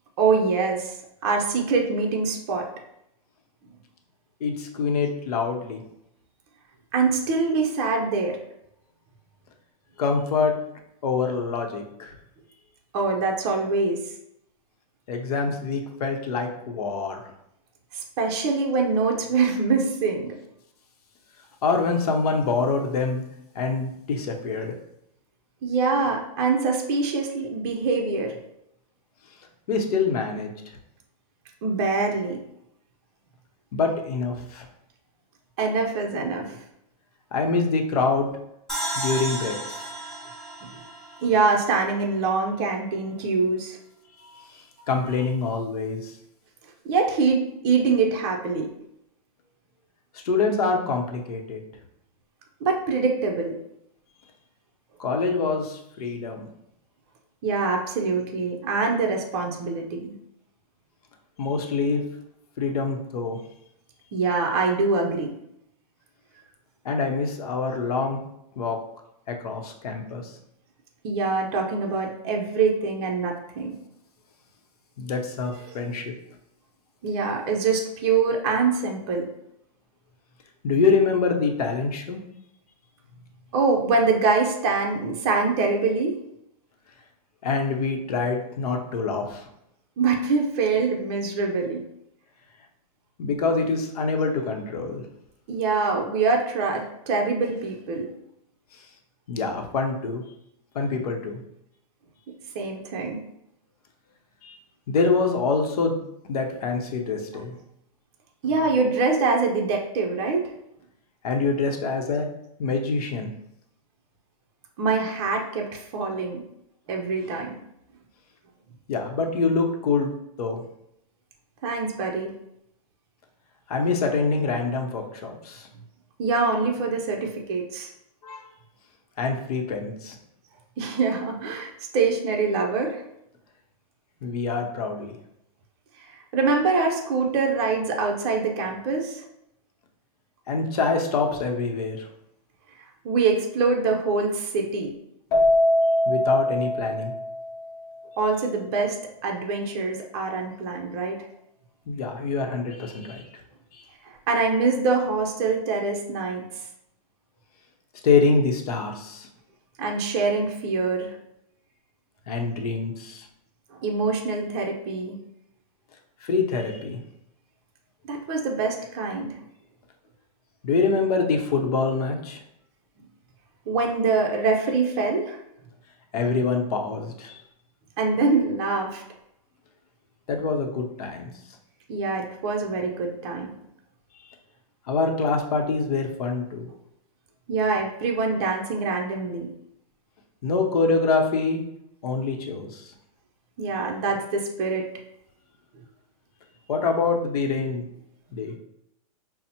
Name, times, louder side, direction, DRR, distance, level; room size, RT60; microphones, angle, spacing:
voice 1, 0.2-0.9 1.2-2.7 6.9-8.4 12.9-14.0 17.9-20.3 25.6-28.4 31.6-32.4 35.6-36.6 40.6-40.8 41.2-43.8 44.2-44.4 44.8-44.9 46.8-48.7 52.6-53.6 57.4-60.2 64.1-65.3 71.0-73.7 77.0-79.3 83.5-86.2 90.0-91.8 95.5-98.1 102.5-103.2 108.4-110.5 114.8-116.4 116.9-117.5 121.6-122.3 126.2-127.9 130.8-133.0 136.0-139.2 143.0-144.9 148.2-149.0 149.2-151.2 154.1-156.4 159.8-161.2 163.7-165.2 168.1-169.3 173.7-175.4 178.0-179.0 181.9-183.5 187.5-189.5 193.6-194.9, right 4 dB, 45° right, 1 dB, 0.6 m, -24 dB
voice 2, 4.4-5.8 10.0-10.5 11.0-12.1 15.1-17.2 21.6-23.2 23.5-24.7 29.7-30.5 33.7-34.7 37.3-38.3 38.9-39.9 44.3-46.2 50.1-51.6 55.0-56.5 61.4-62.0 62.6-63.4 66.8-68.2 68.6-68.8 69.3-70.3 75.0-76.1 80.6-82.2 87.4-89.4 93.2-95.0 98.8-98.9 99.3-100.2 100.7-101.4 104.4-104.6 104.9-106.0 106.3-107.6 111.2-112.3 112.6-113.3 118.9-120.1 120.4-120.6 123.7-125.7 128.2-128.4 129.2-130.2 134.2-135.2 140.5-142.1 146.1-147.1 151.9-153.3 153.7-153.9 158.0-159.3 162.3-163.3 166.2-167.0 170.6-172.4 176.1-177.4 180.3-181.3 184.2-184.3 184.9-186.7 190.4-191.6 192.0-192.9 196.7-197.8 198.3-198.5, left 4 dB, 80° left, 3 dB, 0.7 m, -25 dB
sound 1, 38.7-42.0, right 1 dB, ahead, 1.0 m, -33 dB
Keyboard (musical), 145.3-147.8, left 1 dB, 20° left, 0.5 m, -22 dB
5.4 x 2.0 x 2.8 m, 0.79 s
hypercardioid pair, 150°, 19 cm